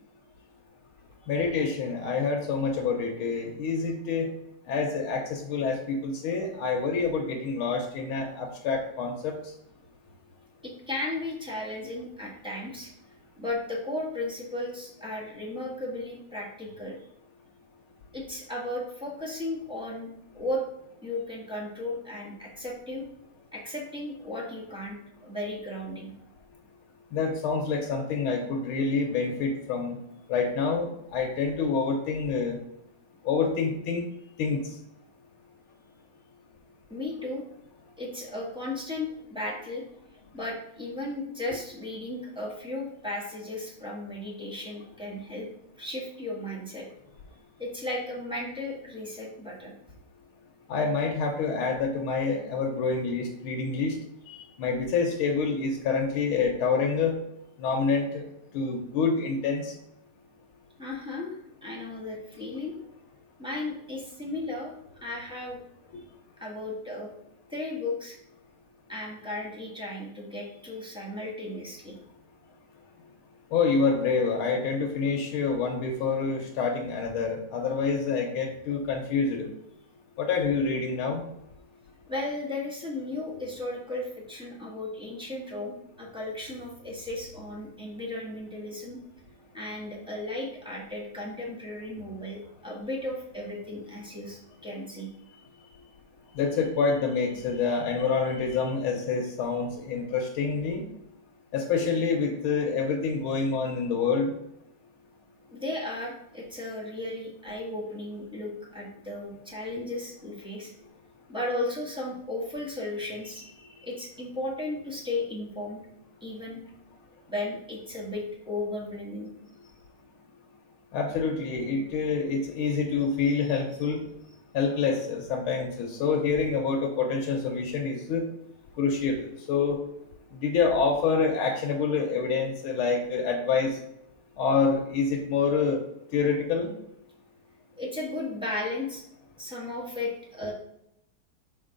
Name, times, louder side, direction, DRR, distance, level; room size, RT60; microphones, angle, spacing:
voice 1, 1.3-4.3 4.7-9.3 27.1-30.0 30.3-32.6 33.2-34.0 34.4-34.6 50.7-54.0 54.3-57.2 57.6-58.2 58.5-59.7 73.5-79.5 80.2-81.2 96.3-100.8 101.5-104.3 120.9-124.0 124.5-128.2 128.8-129.8 130.4-133.8 134.4-135.8 136.1-136.7, left 5 dB, 90° left, 1 dB, 1.6 m, -27 dB
voice 2, 10.6-12.9 13.4-17.0 18.1-20.6 21.0-23.1 23.5-25.0 25.2-26.1 36.9-37.4 38.0-39.8 40.3-45.5 45.8-46.9 47.6-49.7 60.8-62.8 63.4-65.6 66.4-67.1 67.5-68.2 68.9-72.0 82.1-89.0 89.5-95.1 105.5-110.7 111.3-115.8 116.2-116.6 117.3-119.3 137.8-139.0 139.4-140.5, left 2 dB, 5° right, -4 dB, 1.2 m, -35 dB
6.3 x 4.4 x 3.8 m, 0.80 s
omnidirectional pair, 2.3 m